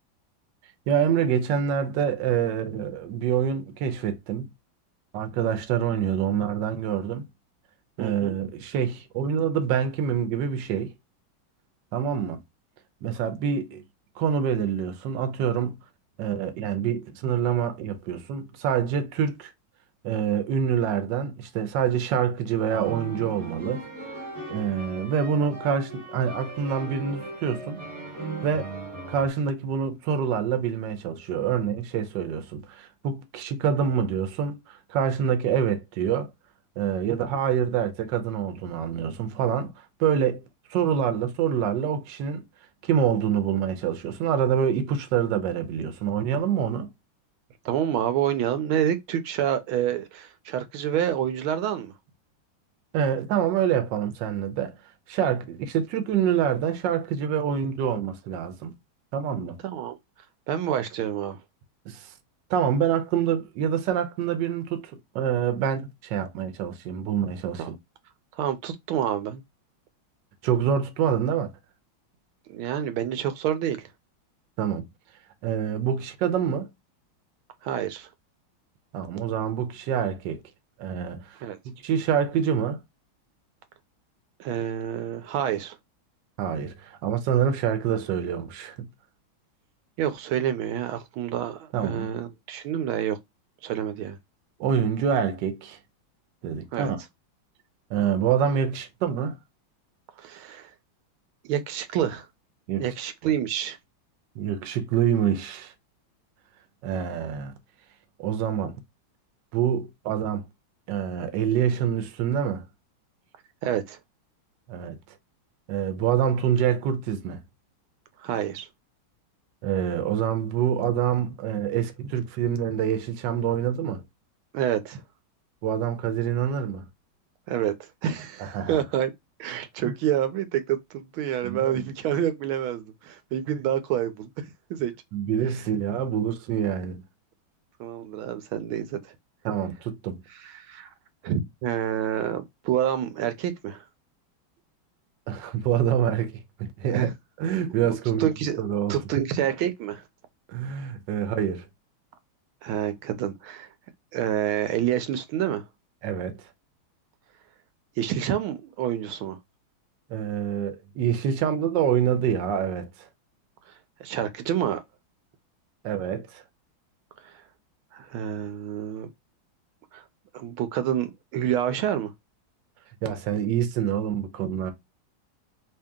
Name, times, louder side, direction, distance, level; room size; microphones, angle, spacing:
voice 1, 0.9-4.5 5.1-7.2 8.0-10.9 11.9-12.4 13.0-13.8 14.2-15.8 16.2-19.5 20.0-23.8 24.5-27.8 28.4-28.7 29.1-36.3 36.8-39.7 40.0-40.4 40.7-42.4 42.8-46.9 52.9-54.8 55.1-58.7 59.1-59.6 61.9-62.1 62.5-67.6 70.4-71.5 74.6-74.8 75.4-76.7 78.9-80.4 80.8-82.8 86.4-88.9 91.7-92.1 94.6-95.8 96.4-97.0 97.9-99.4 102.7-102.9 104.3-105.7 106.8-107.5 108.2-108.8 109.5-110.4 110.9-112.6 114.7-115.0 115.7-117.4 119.6-124.0 125.6-126.9 128.4-128.8 129.8-129.9 131.4-131.8 135.1-137.0 139.4-140.2 145.3-146.3 146.6-147.1 147.4-148.3 148.6-149.0 150.5-151.7 156.0-156.4 160.1-163.1 165.8-166.4 173.0-174.7, right 8 dB, 70° right, 1.3 m, -26 dB
voice 2, 8.0-8.4 47.7-51.9 59.6-60.0 60.5-61.4 67.6-67.7 68.4-69.4 72.5-73.9 77.6-78.1 81.4-81.6 84.4-85.8 90.0-93.2 93.6-94.2 96.7-96.9 100.2-100.7 101.4-102.3 102.8-103.8 113.6-114.0 118.2-118.7 124.5-125.0 127.5-129.1 129.4-134.4 134.7-134.9 137.8-139.1 140.4-140.9 141.2-143.8 146.9-147.1 147.8-148.6 148.9-150.0 152.6-153.7 154.1-155.6 158.0-159.4 164.0-164.8 167.2-167.4 167.9-169.1 169.9-170.0 170.3-172.1, right 10 dB, 90° right, 1.5 m, -28 dB
sound 1, 22.7-29.3, right 3 dB, 40° right, 1.4 m, -38 dB
3.1 x 2.8 x 3.5 m
omnidirectional pair, 2.2 m